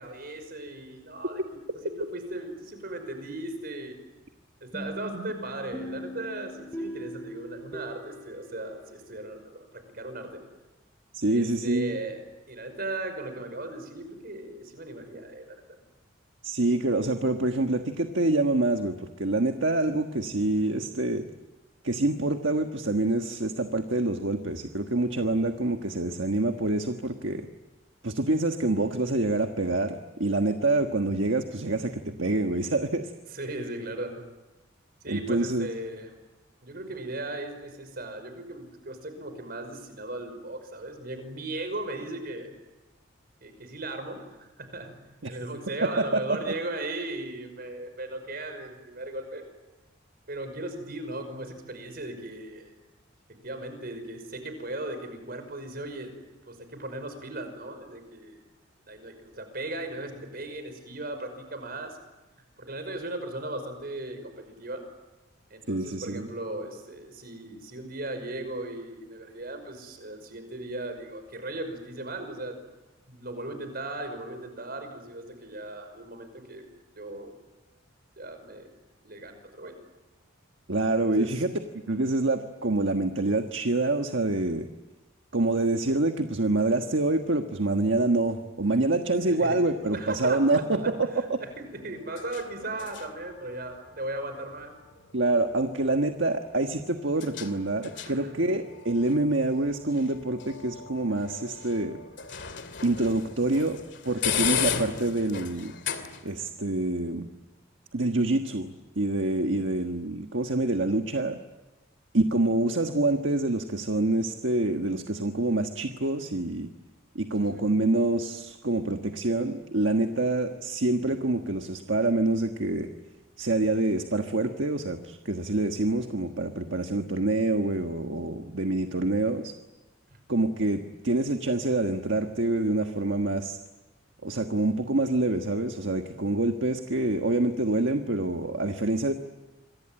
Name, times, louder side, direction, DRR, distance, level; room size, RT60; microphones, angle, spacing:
voice 1, 0.0-1.4 1.8-4.0 4.6-10.4 11.3-15.8 33.3-34.2 35.0-36.1 36.6-42.5 43.4-45.0 45.3-49.5 50.3-52.8 53.3-56.1 56.5-58.4 58.9-62.0 62.6-64.8 65.5-72.6 73.1-76.6 76.9-77.4 78.2-78.7 79.0-79.8 81.0-81.4 89.3-89.6 89.9-94.7 98.0-98.5 117.4-117.6 130.1-130.2, right 2 dB, 50° right, 8 dB, 5.6 m, -37 dB
sound 1, 4.7-9.4, equal, 10° left, 7.1 m, -41 dB
voice 2, 11.1-12.0 16.4-21.3 21.8-27.5 28.0-33.1 35.1-35.7 45.2-45.4 46.0-46.5 65.7-66.3 80.7-84.7 85.3-91.4 95.1-102.0 102.8-105.7 106.2-107.3 107.9-111.4 112.1-116.7 117.1-122.9 123.4-129.5 130.3-133.6 134.2-139.1, right 2 dB, 65° right, 5 dB, 1.5 m, -26 dB
sound 2, 89.1-106.5, left 8 dB, 60° left, 2.6 m, -37 dB
27.5 x 23.5 x 8.9 m, 1.1 s
head